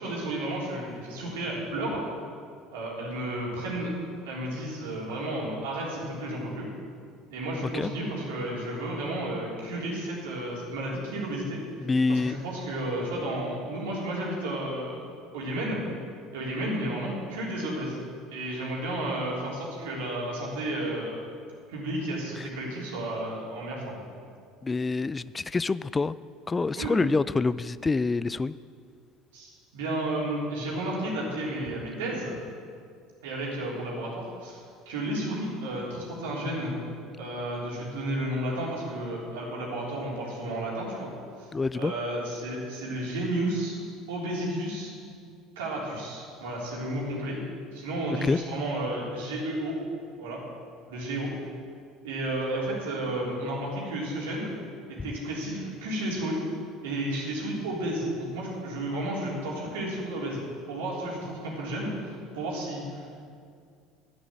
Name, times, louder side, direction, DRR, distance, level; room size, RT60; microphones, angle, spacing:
voice 1, 0.0-2.0 2.7-3.9 4.3-6.7 7.3-11.6 12.1-15.1 15.3-15.8 16.3-18.0 18.3-21.2 21.7-24.0 26.8-27.0 29.3-32.4 33.2-34.6 34.9-36.8 37.2-41.1 41.4-41.5 41.7-43.7 44.1-44.9 45.6-47.4 47.7-49.8 50.2-50.4 50.9-51.3 52.0-54.5 54.9-56.4 56.8-60.4 60.7-63.2, right 1 dB, 75° right, -4 dB, 3.5 m, -32 dB
voice 2, 11.8-12.4 22.4-22.5 24.6-26.2 26.5-28.5 41.5-41.9 48.2-48.4, left 3 dB, 20° left, 17 dB, 0.3 m, -26 dB
10.5 x 9.7 x 7.4 m, 2.2 s
hypercardioid pair, 70°, 0 cm